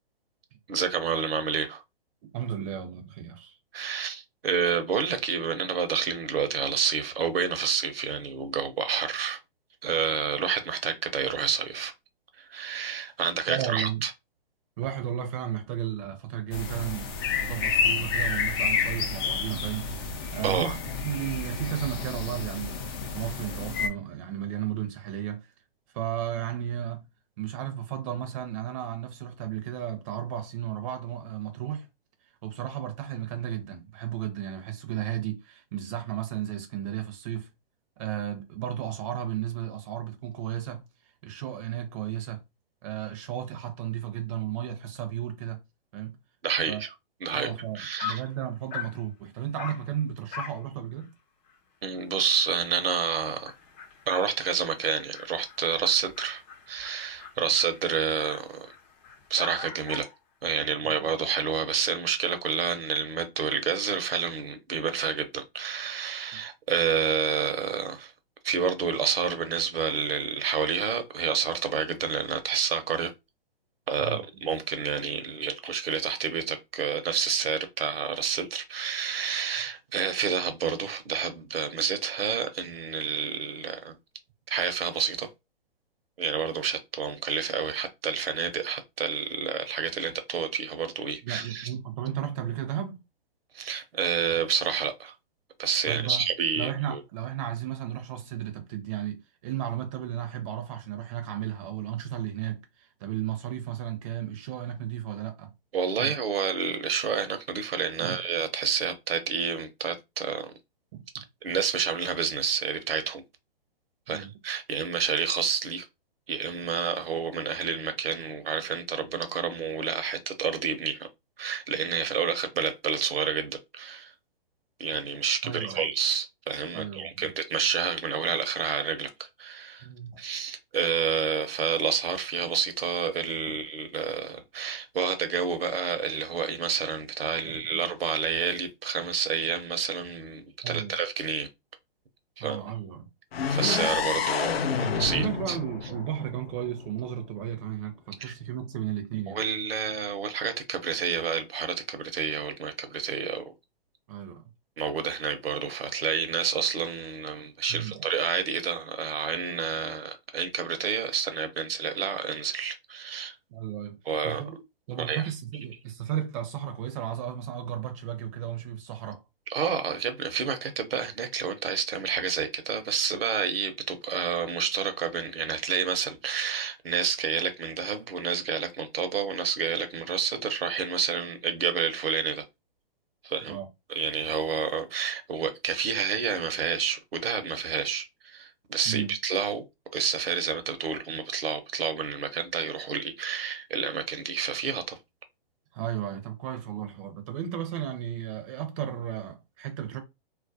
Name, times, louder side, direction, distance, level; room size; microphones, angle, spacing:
voice 1, 0.7-1.8 3.7-9.4 9.8-11.9 12.4-14.1 20.4-20.8 46.4-46.9 47.2-48.2 51.8-53.5 54.1-58.7 59.3-60.1 60.4-68.1 68.4-73.1 73.9-83.9 84.5-85.3 86.2-91.7 93.5-95.1 95.6-97.0 105.7-110.5 111.4-113.2 114.1-115.9 116.3-121.1 121.4-124.1 124.8-129.9 130.2-141.5 142.4-142.6 143.5-145.6 148.2-148.3 149.3-153.5 154.8-163.3 164.1-164.4 165.0-165.3 169.5-182.4 183.2-183.6 183.9-189.6 189.9-195.0, right 6 dB, 75° right, 0.7 m, -29 dB
voice 2, 2.3-3.6 13.5-14.0 14.8-17.1 17.4-19.9 20.1-20.8 21.0-22.8 23.1-25.5 25.9-27.1 27.4-31.9 32.4-37.5 38.0-40.8 41.2-42.4 42.8-45.6 45.9-46.2 46.7-46.8 47.3-51.1 60.8-60.9 74.0-74.2 91.2-93.0 95.9-96.2 96.5-105.5 106.0-106.1 108.0-108.2 110.9-111.0 114.1-114.3 125.4-125.9 126.7-127.3 129.8-130.2 133.5-133.6 137.4-137.6 140.6-141.0 142.4-143.1 144.8-149.4 154.1-154.4 157.7-158.1 163.5-164.0 164.2-164.6 164.9-169.2 183.5-183.7 188.9-189.2 195.7-200.0, right 11 dB, 35° right, 0.5 m, -34 dB
sound 1, 16.5-23.9, left 5 dB, 25° left, 0.3 m, -30 dB
Dog, 47.6-47.7 48.0-48.3 48.7-49.0 49.6-49.9 50.3-50.6 51.0-51.1 51.5-51.6 51.9-52.1 52.3-60.2, left 8 dB, 45° left, 0.8 m, -42 dB
sound 2, 143.3-147.2, left 7 dB, 85° left, 0.5 m, -29 dB
2.3 x 2.0 x 2.6 m
hypercardioid pair, 125°, 29 cm